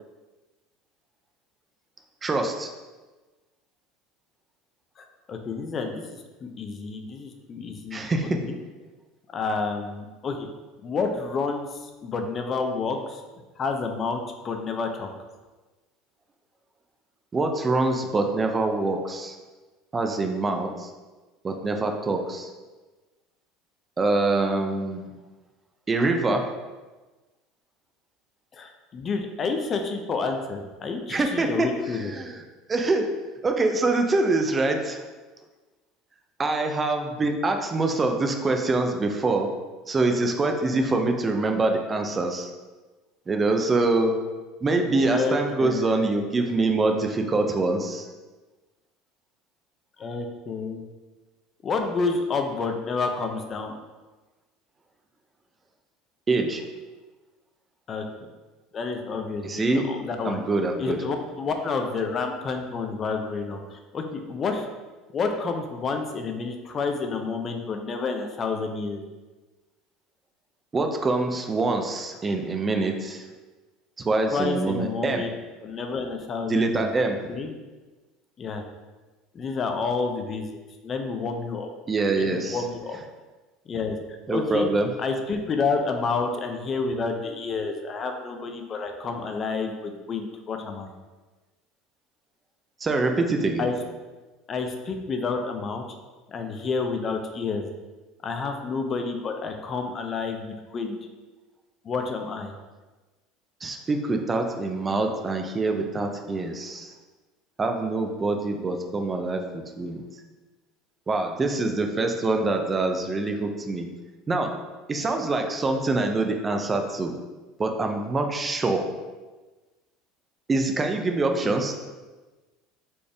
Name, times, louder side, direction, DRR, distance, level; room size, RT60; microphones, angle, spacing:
voice 1, 2.2-2.7 7.9-8.4 17.3-19.4 19.9-20.9 21.4-22.5 24.0-25.1 25.9-26.4 31.1-32.4 32.7-33.1 33.4-35.0 36.4-39.5 39.9-42.5 43.3-44.2 44.6-48.1 56.3-56.6 59.4-59.8 60.2-61.0 70.7-73.3 74.0-75.3 76.5-77.3 81.9-82.6 84.3-84.9 92.8-93.7 103.6-106.9 107.6-110.0 111.1-113.9 114.3-114.5 114.9-117.1 117.6-118.8 120.5-121.7, right 3 dB, 20° right, 4 dB, 0.4 m, -25 dB
voice 2, 5.0-8.2 8.4-8.5 9.3-10.5 10.8-13.2 13.6-14.2 14.4-15.1 28.5-32.1 45.0-46.0 50.0-50.8 51.6-53.8 57.9-58.0 58.7-60.4 60.8-64.7 65.1-69.0 74.3-75.3 75.6-77.5 78.4-78.6 79.3-80.5 80.8-81.7 82.0-83.0 83.7-84.7 85.0-90.9 93.6-93.7 94.5-95.8 96.3-97.7 98.2-101.0 101.8-102.5, left 4 dB, 35° left, 5 dB, 0.5 m, -29 dB
4.2 x 3.4 x 3.3 m, 1.2 s
supercardioid pair, 120°, 0 cm